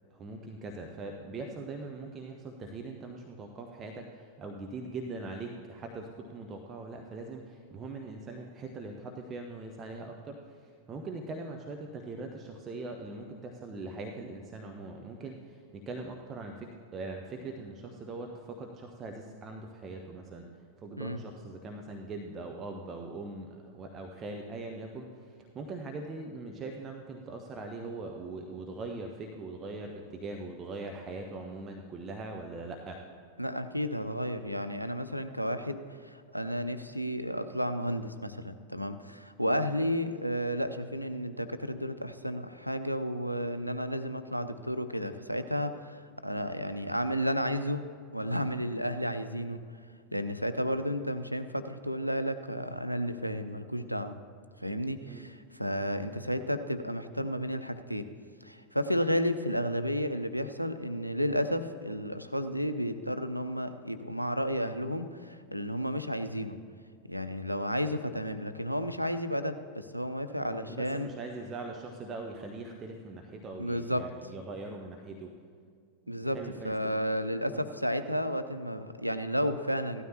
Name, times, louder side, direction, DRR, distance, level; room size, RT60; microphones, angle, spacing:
voice 1, 0.1-20.5 20.8-33.0 55.0-55.3 70.5-75.3 76.0-76.9, right 3 dB, 25° right, 3 dB, 0.8 m, -41 dB
voice 2, 33.4-47.8 48.1-49.6 50.1-54.2 54.6-58.1 58.4-66.6 67.1-71.1 73.6-74.1 76.1-76.4 76.6-80.0, equal, 90° left, 10 dB, 0.5 m, -32 dB
16.0 x 12.5 x 2.8 m, 2.2 s
figure-of-eight pair, 90°, 0 cm